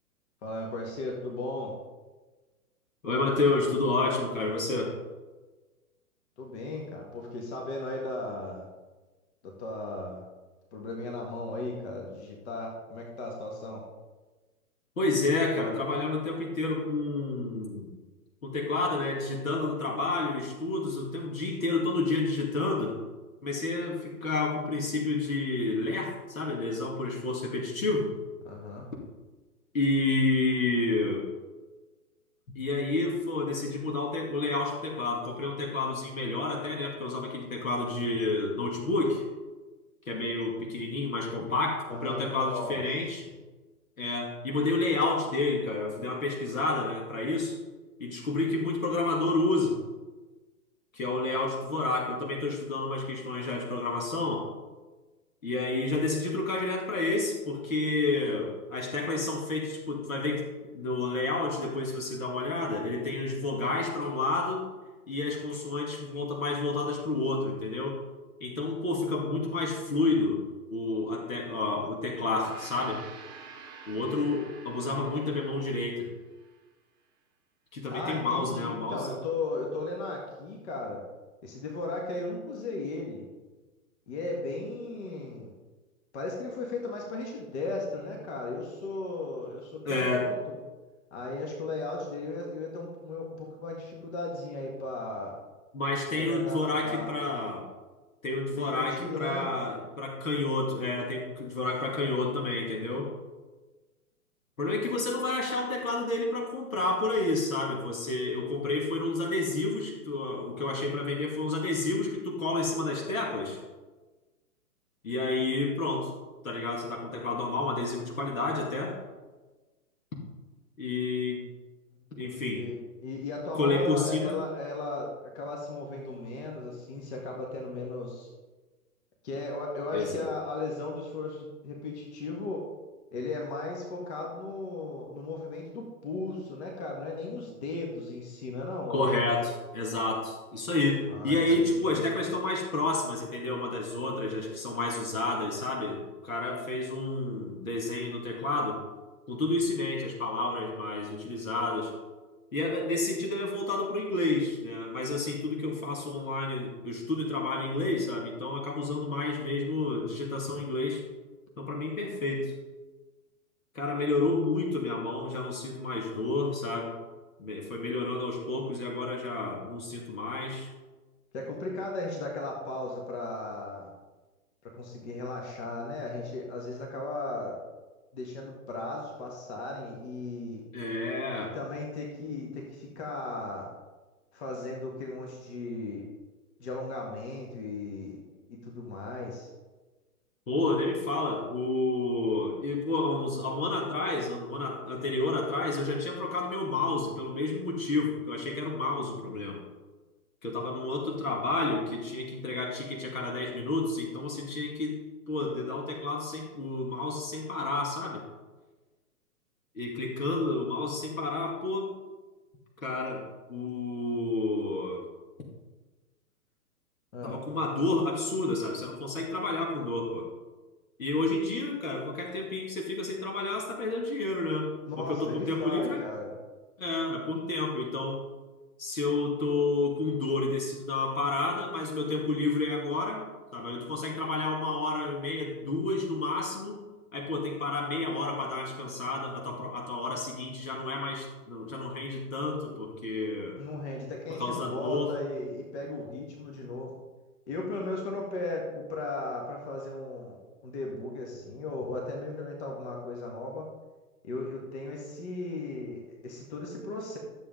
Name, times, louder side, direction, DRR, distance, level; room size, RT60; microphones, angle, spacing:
voice 1, 0.4-1.8 6.4-8.7 9.6-10.2 10.7-13.8 28.5-28.9 41.9-42.8 77.9-81.0 81.4-83.2 84.1-85.5 86.1-90.6 91.1-95.4 96.1-97.1 98.6-99.5 122.2-128.3 129.2-132.7 133.1-139.3 141.1-142.0 171.3-173.9 174.6-177.6 178.1-180.6 181.5-183.7 184.3-186.0 186.6-188.2 188.6-189.5 217.1-217.4 224.9-226.3 243.6-246.9 247.5-250.4 250.6-253.7 254.2-257.2, left 2 dB, 45° left, 0 dB, 2.1 m, -36 dB
voice 2, 3.0-4.9 15.0-17.9 18.4-23.0 23.4-28.2 29.7-31.3 32.6-39.2 40.1-43.2 44.0-47.6 48.0-49.8 50.9-54.5 55.4-60.5 60.7-64.6 65.1-68.0 68.4-70.4 70.7-73.0 73.9-76.1 77.7-79.1 89.8-90.3 95.7-97.6 98.2-103.1 104.6-113.6 115.0-116.1 116.4-119.0 120.8-121.4 122.1-122.6 123.5-124.4 129.9-130.3 138.9-148.8 149.3-151.9 152.5-161.0 161.6-162.5 163.7-167.0 167.4-170.7 180.7-181.6 190.5-199.6 200.4-205.0 205.3-208.3 209.7-211.9 212.8-213.2 213.5-215.0 217.2-220.3 221.0-226.0 226.8-228.2 228.8-233.3 233.5-236.8 237.1-243.6 244.4-245.2, left 3 dB, 60° left, 0 dB, 2.4 m, -30 dB
Gong, 72.0-76.6, right 5 dB, 10° right, 0.7 m, -49 dB
13.5 x 7.5 x 3.9 m, 1.2 s
figure-of-eight pair, 120°, 45 cm